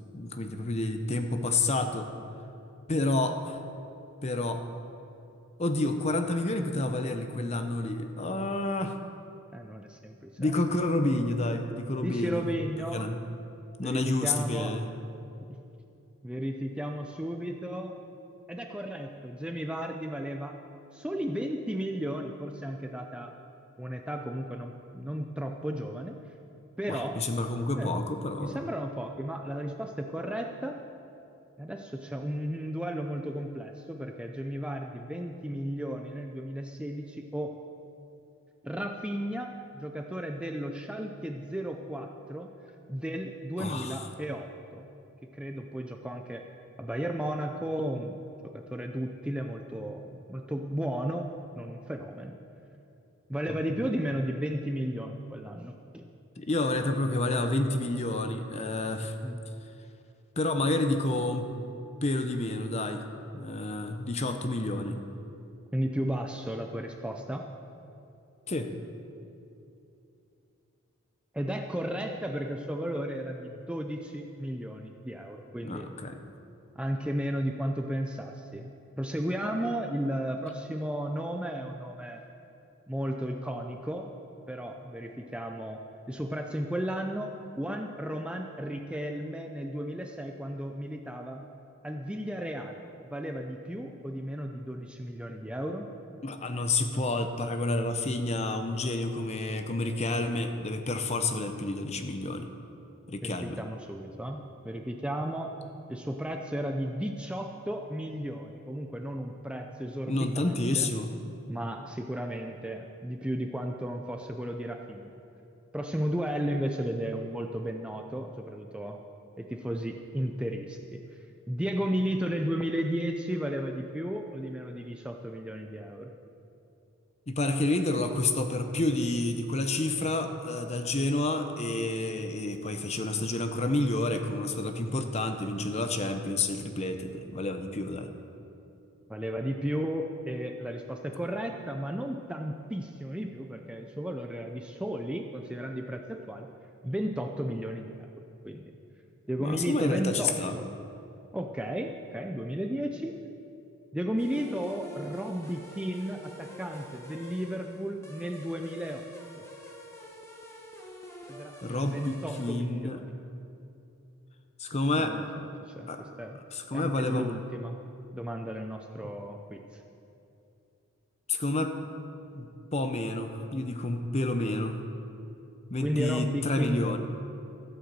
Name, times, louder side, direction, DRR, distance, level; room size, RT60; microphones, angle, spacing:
voice 1, 0.1-2.1 2.9-3.6 4.2-4.6 5.6-9.0 10.4-12.5 12.9-13.2 13.8-14.9 26.9-28.6 43.6-44.1 53.5-53.6 56.4-59.1 60.4-61.5 62.0-65.0 68.5-68.7 75.6-76.2 96.2-102.5 103.1-103.6 110.1-111.1 127.3-138.1 149.4-150.5 161.6-163.0 164.6-165.2 165.9-166.0 166.5-167.3 171.3-171.7 172.3-172.5 172.7-174.8 175.7-177.0, left 2 dB, 30° left, 7 dB, 0.7 m, -29 dB
voice 2, 9.5-10.6 12.0-13.1 13.8-14.7 16.2-18.0 18.5-20.6 20.9-23.3 23.8-26.2 26.8-27.2 27.8-28.0 28.4-30.8 31.6-37.5 38.6-42.5 42.9-44.9 45.3-46.5 46.8-48.2 48.5-51.3 51.6-52.4 53.3-56.0 59.2-59.4 65.7-67.5 71.3-75.9 76.8-82.2 82.9-84.1 84.5-85.8 86.1-91.4 91.8-92.8 93.1-95.9 103.2-104.4 104.6-105.5 105.9-110.9 111.5-115.1 115.7-119.0 119.4-126.1 139.1-146.5 146.8-147.9 148.4-148.7 149.3-150.6 151.3-153.1 153.9-159.0 159.4-159.5 161.3-163.1 165.0-165.2 165.7-166.4 166.7-167.8 168.1-169.8 175.8-177.0, equal, 5° right, 3 dB, 0.4 m, -34 dB
sound 1, 154.2-162.5, equal, 15° left, 1.1 m, -47 dB
15.5 x 5.7 x 7.6 m, 2.7 s
head